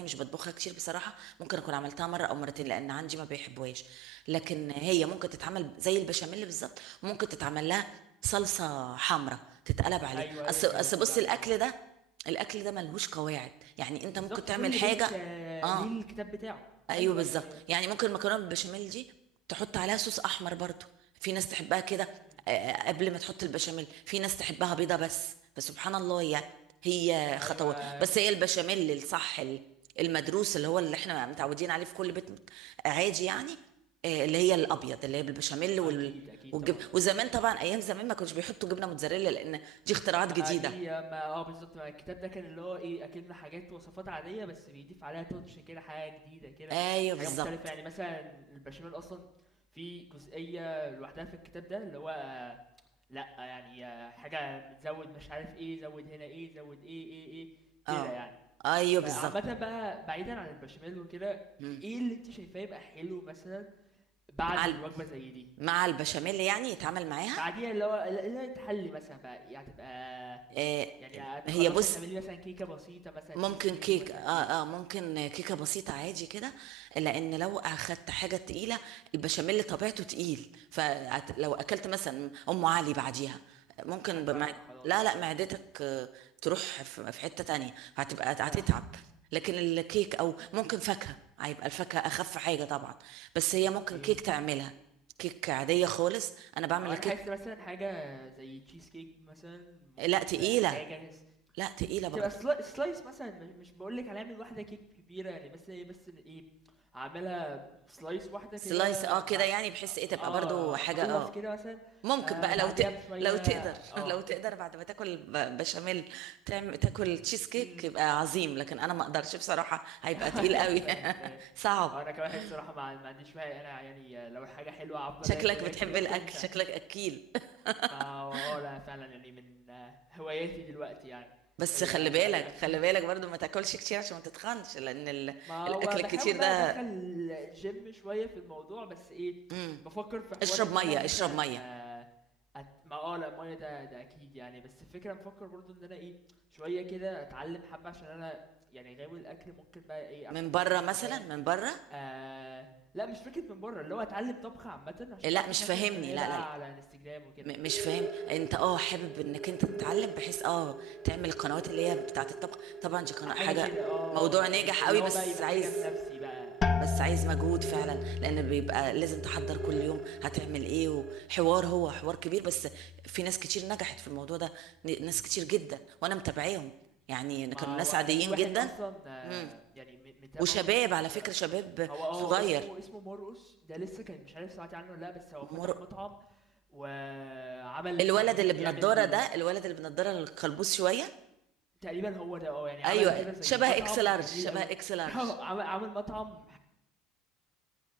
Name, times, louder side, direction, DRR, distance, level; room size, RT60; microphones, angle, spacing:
voice 1, 0.0-7.9 8.2-9.4 9.7-11.7 12.2-15.1 15.6-15.9 16.9-17.4 17.7-19.0 19.5-20.7 21.2-22.1 22.5-26.4 26.8-29.6 30.0-33.6 34.0-36.1 36.5-40.7 46.7-47.5 57.9-58.1 58.6-59.3 61.6-61.8 64.5-64.8 65.6-67.4 70.5-72.0 73.3-84.5 84.8-89.0 89.3-94.7 95.2-97.1 100.0-100.8 101.5-102.2 108.7-111.3 112.0-112.8 113.2-121.1 121.4-121.9 122.3-122.5 125.2-127.9 128.3-128.6 131.6-136.7 139.5-139.8 140.4-141.6 150.3-151.8 155.2-156.4 157.4-163.7 164.1-165.7 166.8-176.7 177.1-178.7 179.2-179.5 180.4-181.9 182.2-182.6 185.5-185.7 188.0-191.1 192.8-195.3, right 16 dB, 65° right, 13 dB, 0.4 m, -32 dB
voice 2, 10.1-11.3 14.1-16.6 16.9-17.6 27.4-28.1 35.8-36.7 40.3-46.8 47.2-49.3 49.7-52.6 53.1-57.5 57.9-58.3 59.0-61.4 61.8-63.7 64.3-65.5 66.2-66.3 67.3-70.4 71.0-73.9 74.3-74.5 84.1-85.3 88.4-88.7 93.9-94.1 96.8-100.1 100.3-101.1 102.1-104.8 105.1-106.4 106.9-107.6 107.9-109.5 110.1-111.8 112.2-114.2 117.5-118.1 120.1-121.4 121.9-126.4 127.9-131.3 131.7-132.8 135.5-139.3 139.8-142.1 142.5-146.1 146.5-148.4 148.7-150.3 151.0-151.2 151.9-152.7 152.9-157.5 163.2-166.6 166.8-167.2 177.5-180.7 181.1-181.3 181.9-186.1 186.7-188.3 188.6-189.2 191.8-194.7 195.1-196.6, right 2 dB, 5° right, 2 dB, 2.2 m, -40 dB
sound 1, 157.6-171.2, right 4 dB, 25° right, 1.8 m, -40 dB
sound 2, 166.6-172.2 172.6-173.3 173.8-174.2, left 6 dB, 35° left, 0.8 m, -36 dB
14.5 x 10.5 x 4.4 m, 0.79 s
hypercardioid pair, 75°, 0 cm